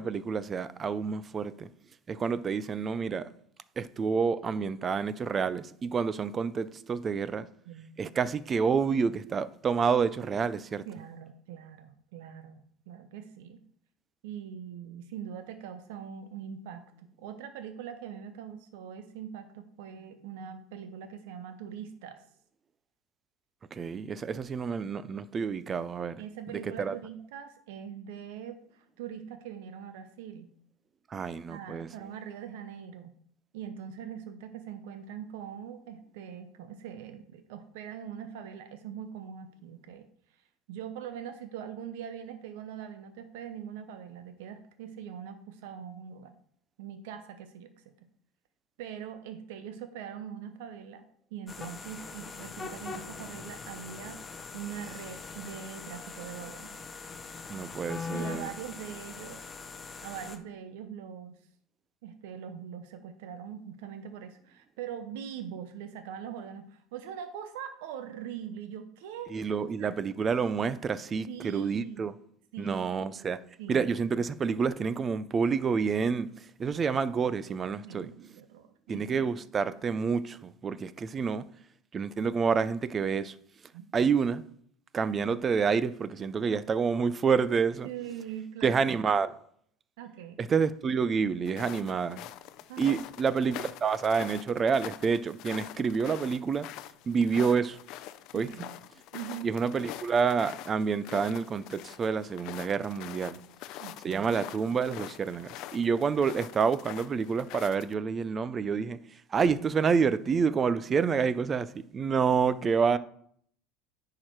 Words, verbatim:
película sea aún más fuerte es cuando te dicen, no, mira, estuvo ambientada en hechos reales. Y cuando son contextos de guerras, es casi que obvio que está tomado de hechos reales, ¿cierto? Claro, claro, claro, claro que sí. Y sin duda te causa un, un impacto. Otra película que a mí me causó ese impacto fue una película que se llama Turistas. Ok, esa, esa sí no, me, no, no estoy ubicado. A ver, Esa ¿de qué película trata? Turistas es de turistas que vinieron a Brasil. Ay, no Ah, puede ser. fueron a Río de Janeiro y entonces resulta que se encuentran con, este, con- se hospedan en una favela, eso es muy común aquí, ¿ok? Yo por lo menos si tú algún día vienes te digo, no, Gaby, no te hospedes en ninguna favela, te quedas, qué sé yo, en una posada o en un lugar, en mi casa, qué sé yo, etcétera. Pero este, ellos se hospedaron en una favela y entonces eh, resulta que en esa favela había una red de tráfico de drogas No puede y a ser. varios de ellos, a varios de ellos los, este, los, los secuestraron justamente por eso. Pero vivos les sacaban los órganos. O sea, una cosa horrible. Y yo, ¿qué? Y, lo, y la película lo muestra así, Sí, crudito. No, o sí, sea, mira, yo sí. siento que esas películas tienen como un público bien. Eso se llama gore, si mal no estoy. Sí, qué horror. Tiene que gustarte mucho, porque es que si no, yo no entiendo cómo habrá gente que ve eso. Hay una, cambiándote de aires, porque siento que ya está como muy fuerte eso, Sí, que es claro. animada. Ok. Este es de Estudio Ghibli, es animada. Y Ajá. la película está basada en hechos reales. De hecho, quien escribió la película vivió eso, ¿oíste? Y es Ujú. una película ambientada en el contexto de la Segunda Guerra Mundial. Se Ok. llama La tumba de las luciérnagas. Y yo cuando estaba buscando películas para ver, yo leí el nombre y yo dije, ay, esto suena divertido, como a luciérnagas y cosas así. No, que va.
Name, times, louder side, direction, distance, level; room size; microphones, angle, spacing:
voice 1, 0.0-1.7 2.1-3.3 3.8-7.5 8.0-10.8 23.7-26.2 26.5-26.9 31.1-31.9 57.5-58.5 69.3-72.1 72.6-73.4 73.7-76.3 76.6-78.1 78.9-81.4 81.9-83.3 83.9-84.4 84.9-87.9 88.6-89.3 90.4-92.2 92.8-96.7 97.1-97.8 98.3-98.5 99.4-103.4 104.0-109.0 109.3-113.0, right 5 dB, 20° right, 0.4 m, -28 dB
voice 2, 10.8-13.6 14.2-22.2 26.2-30.5 31.5-33.1 33.5-40.1 40.7-46.3 46.8-47.9 48.8-51.0 51.3-56.8 58.1-59.5 60.0-61.4 62.0-69.9 71.3-72.0 72.5-72.8 73.6-74.0 77.8-79.3 83.7-83.9 87.8-89.0 90.0-90.4 92.7-93.1 98.3-98.8 99.1-99.5 103.8-104.3, right 8 dB, 80° right, 0.8 m, -42 dB
sound 1, 51.5-60.4, left 4 dB, 15° left, 0.8 m, -42 dB
sound 2, 91.4-107.9, left 13 dB, 50° left, 0.5 m, -45 dB
10.0 x 4.9 x 4.5 m
supercardioid pair, 150°, 0 cm